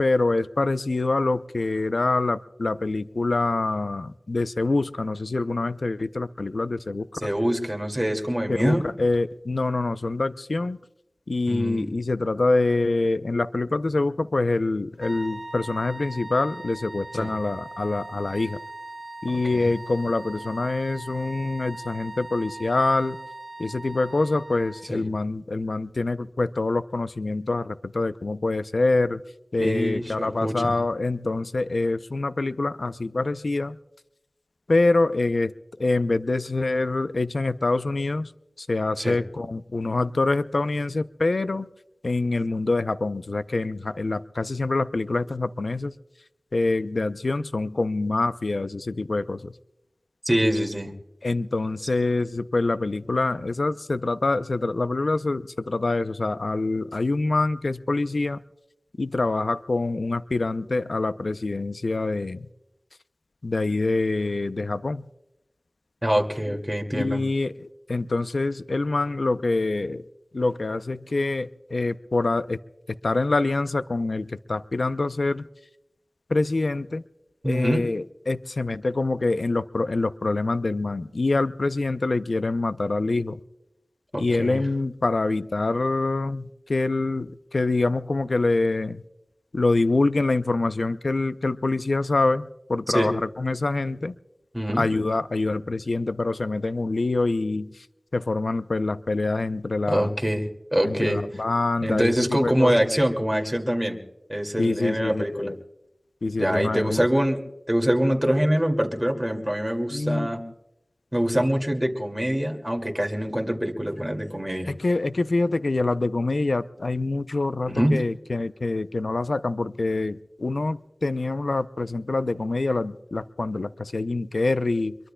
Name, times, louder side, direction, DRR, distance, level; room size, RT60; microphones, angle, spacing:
voice 1, 0.0-7.1 8.5-10.8 11.3-18.6 19.2-23.2 23.6-29.2 29.5-33.8 34.7-35.5 35.8-38.3 38.6-41.7 42.0-45.9 46.5-49.5 51.2-58.4 59.0-62.5 63.4-65.0 66.9-70.0 70.3-72.6 73.0-75.4 76.3-77.0 77.4-83.4 84.2-89.0 89.5-94.1 94.8-97.7 98.1-100.1 100.8-102.7 104.6-105.6 106.2-107.0 109.9-110.3 114.7-125.0, left 2 dB, 75° left, 12 dB, 0.5 m, -25 dB
voice 2, 7.1-8.8 11.5-11.9 17.1-17.3 19.5-19.7 24.9-25.0 29.6-30.7 39.0-39.2 50.2-50.9 51.8-51.9 66.0-67.2 77.4-77.8 84.1-84.6 92.9-93.1 94.5-94.9 99.9-101.2 101.8-104.0 104.3-105.5 106.4-107.4 107.7-110.4 111.1-114.7 117.7-118.0, equal, 10° right, 2 dB, 2.3 m, -24 dB
sound 1, 15.0-25.0, right 2 dB, 40° right, 1.3 m, -40 dB
25.5 x 22.5 x 2.2 m, 0.88 s
wide cardioid pair, 45°, 0 cm